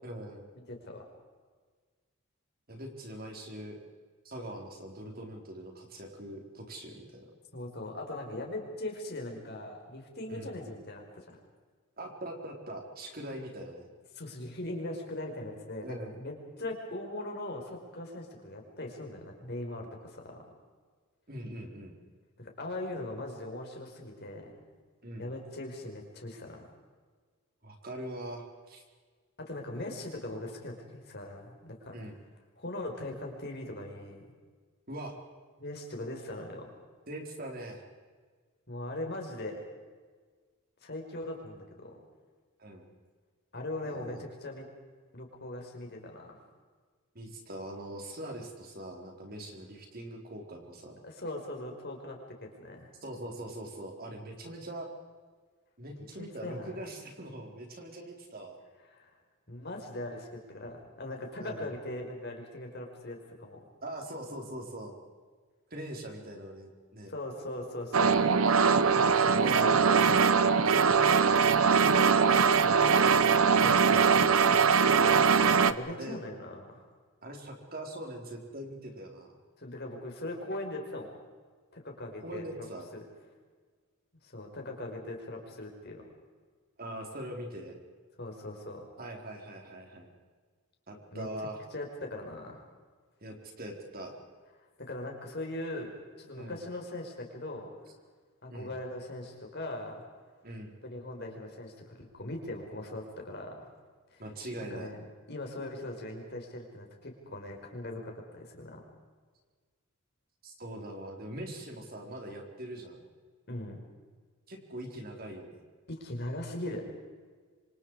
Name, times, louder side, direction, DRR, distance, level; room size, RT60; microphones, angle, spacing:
voice 1, 0.0-0.5 2.7-3.8 4.2-7.3 10.3-10.5 12.0-13.9 15.8-16.1 21.3-22.0 25.0-25.3 27.6-28.8 31.9-32.2 34.9-35.1 37.1-37.8 42.6-42.9 43.8-44.2 47.1-51.0 53.0-54.9 55.8-58.6 61.4-61.7 63.8-64.9 65.7-67.1 69.3-69.8 72.2-73.2 75.9-76.2 77.2-79.4 82.2-82.9 86.8-87.8 89.0-90.1 90.9-91.6 93.2-94.1 96.3-96.6 98.5-98.8 100.4-100.7 104.2-104.9 110.4-113.1 114.5-115.6, right 1 dB, 45° right, 2 dB, 4.2 m, -42 dB
voice 2, 0.5-1.0 7.5-11.2 14.1-20.4 22.4-24.5 25.2-26.7 29.4-31.9 32.6-34.2 35.6-36.7 38.7-39.6 40.8-42.0 43.5-44.7 45.1-46.4 51.0-52.9 56.4-56.7 58.9-59.1 59.5-63.6 67.1-68.3 68.9-69.7 70.0-70.7 73.6-74.3 75.4-76.8 79.6-81.1 81.7-82.7 82.9-83.0 84.2-86.0 88.2-88.8 91.1-91.3 91.7-92.6 94.8-95.9 96.2-97.7 98.4-100.0 100.8-103.7 104.1-104.2 104.7-105.0 105.3-108.8 113.5-113.8 115.9-116.8, left 1 dB, 50° left, 1 dB, 5.1 m, -40 dB
sound 1, 67.9-75.7, right 6 dB, 75° right, 0.9 m, -22 dB
27.5 x 26.0 x 4.9 m, 1.5 s
head